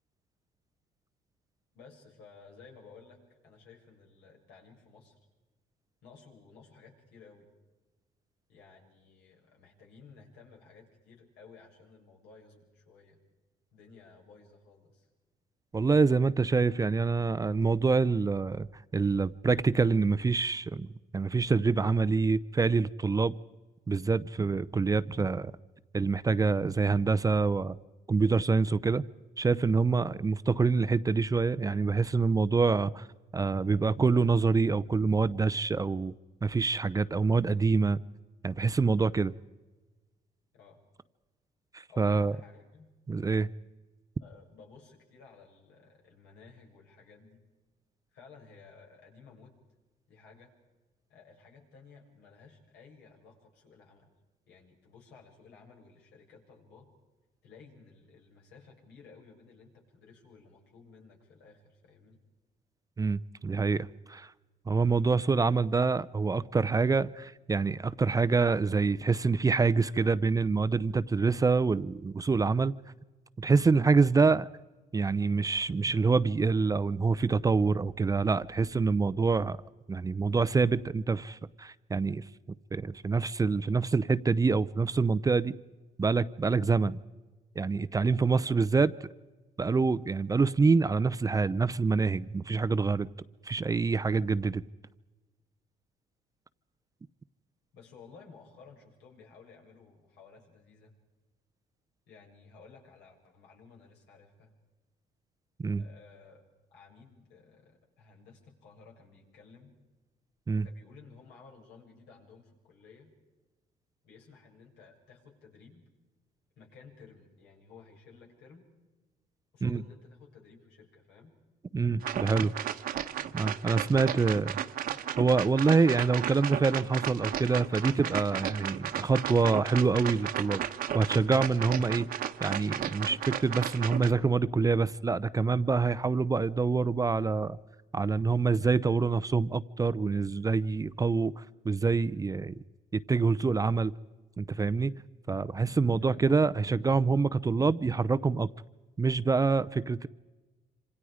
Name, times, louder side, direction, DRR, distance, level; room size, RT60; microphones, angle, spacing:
voice 1, 1.7-5.2 6.0-7.5 8.5-13.2 13.7-15.1 40.5-40.8 41.9-42.9 44.2-47.4 48.1-49.5 50.1-50.5 51.1-54.1 54.5-56.9 57.4-62.2 88.4-88.6 97.7-100.9 102.1-104.5 105.7-106.4 106.7-109.7 110.6-113.1 114.0-115.8 116.6-118.7 119.5-121.3 123.7-124.7 146.0-146.2, left 5 dB, 80° left, 0 dB, 7.0 m, -55 dB
voice 2, 15.7-18.7 18.9-23.4 23.9-25.5 25.9-27.8 28.1-29.0 29.4-33.1 33.3-36.1 36.4-38.0 38.4-39.3 41.7-42.3 43.1-43.5 63.0-64.3 64.7-72.7 73.4-74.5 74.9-79.6 79.9-82.2 82.7-85.5 86.0-87.0 87.6-88.9 89.6-93.1 93.4-94.6 105.6-105.8 110.5-110.7 119.6-119.8 121.7-122.5 123.3-124.5 125.2-130.6 130.9-132.1 132.4-137.6 137.9-142.5 142.9-143.9 144.4-144.9 145.3-148.5 149.0-150.1, right 4 dB, 20° right, 15 dB, 0.6 m, -26 dB
sound 1, 122.0-134.1, right 10 dB, 60° right, 1.2 m, -34 dB
26.5 x 26.5 x 5.0 m, 1.2 s
cardioid pair, 110°, 17 cm